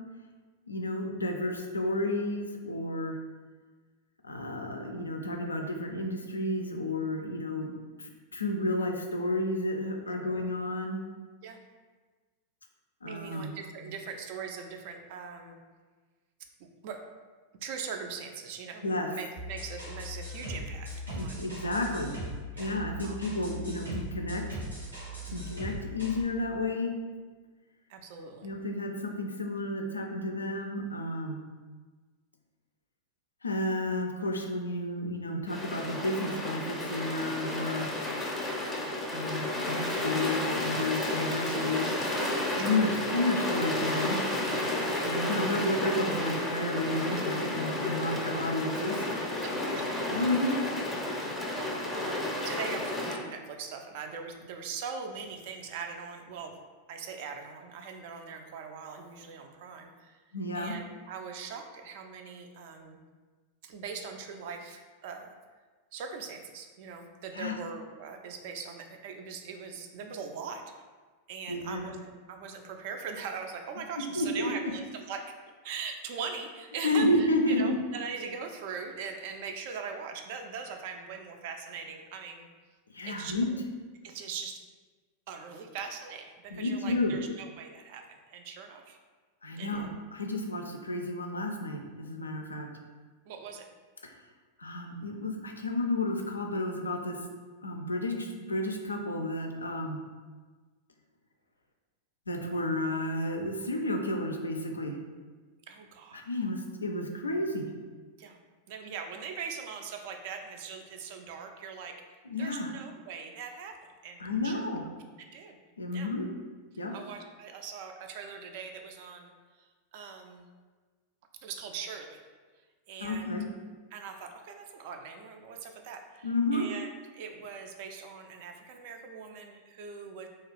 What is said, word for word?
you know, diverse stories or, uh, you know, talking about different industries or, you know, tr true real life stories that ha are going on. Maybe, like, Um different different stories of different, um r true circumstances, you know, Yes. make makes a makes a huge impact on Exactly. Yeah. Yeah, I think people, you know, can connect can connect easier that way. You Absolutely. know, if they've had something similar that's happened to them, um uh, of course, when you, you know, talk about the business benefits going on for, um, hospitals and for any any corporation, if you look at businesses that are run and and off their audiences Mhm. Today, I was going through Netflix stuff, and I there was there were so many things added on well, I say added on, I hadn't been on there in quite a while, I'm usually on Prime, Yeah. and I was shocked at how many, um, based on true life, uh, circumstances, you know, that there Yes. were, uh, is based on the i it was it was there was a lot, and I Yeah. wasn't I wasn't prepared for that, I was like, "Oh my gosh," so now I have a list of, like, twenty, you know, that I need to go through and and make sure that I watch. Th those I find way more fascinating. I mean, Yeah, it's me just t it's it's just utterly fascinating because Me you're like, "There's too. no way that happened," and sure enough, I it know. did. I just watched a crazy one last night, as a matter of fact. What was it? Um, it was I can't remember what it was called, but it was about this, um, British British couple that, um that were, uh, serial killers, basically. Oh I god. mean, it was it was crazy. Yeah. Then yeah, when they base 'em on stuff like that and it's so it's so dark, you're like, "There's Yeah. no way that happened," and I sure enough, know. it did. Yeah. Mhm. I Yep. watched I I saw a trailer today that was on, um it was called Shirley, and Okay. and I thought, "Okay, that's an odd name, w what's up with that?" Mhm. And it was based on an African American woman who wa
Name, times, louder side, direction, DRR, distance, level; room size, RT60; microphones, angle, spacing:
voice 1, 0.7-3.2 4.2-7.7 8.0-11.0 13.0-13.5 18.8-19.1 21.1-22.1 22.6-24.4 25.3-26.9 28.4-31.4 33.4-37.9 39.1-41.9 42.5-44.2 45.0-49.0 50.1-50.6 60.3-60.7 67.3-67.5 71.5-71.9 74.1-74.5 76.8-77.7 82.9-83.5 86.5-87.1 89.4-92.7 94.6-97.2 97.6-100.0 102.3-105.0 106.1-107.7 112.2-112.7 114.2-114.8 115.8-116.3 116.8-116.9 123.0-123.5 126.2-126.7, left 1 dB, 75° left, 3 dB, 0.3 m, -31 dB
voice 2, 13.0-15.6 16.8-17.0 17.6-21.5 21.9-22.0 22.5-23.2 25.3-25.5 27.9-28.5 42.6-42.9 44.7-45.0 48.0-48.4 49.4-50.0 51.5-56.6 56.9-60.2 60.5-63.0 63.6-65.3 65.9-70.6 71.3-75.3 75.6-82.5 83.0-83.3 84.0-84.6 85.3-89.0 89.6-89.9 93.3-93.7 105.7-106.2 108.2-108.4 108.7-113.7 114.0-114.7 115.2-115.6 115.9-116.1 116.9-119.3 119.6-119.7 119.9-120.5 121.4-122.2 122.9-123.4 123.9-126.9 127.1-130.3, right 5 dB, 50° right, 4 dB, 0.3 m, -41 dB
sound 1, 19.4-26.2, left 1 dB, 85° right, 1.4 m, -39 dB
sound 2, 35.5-53.2, left 1 dB, 5° left, 0.5 m, -32 dB
2.8 x 2.3 x 3.2 m, 1.4 s
figure-of-eight pair, 90°, 0 cm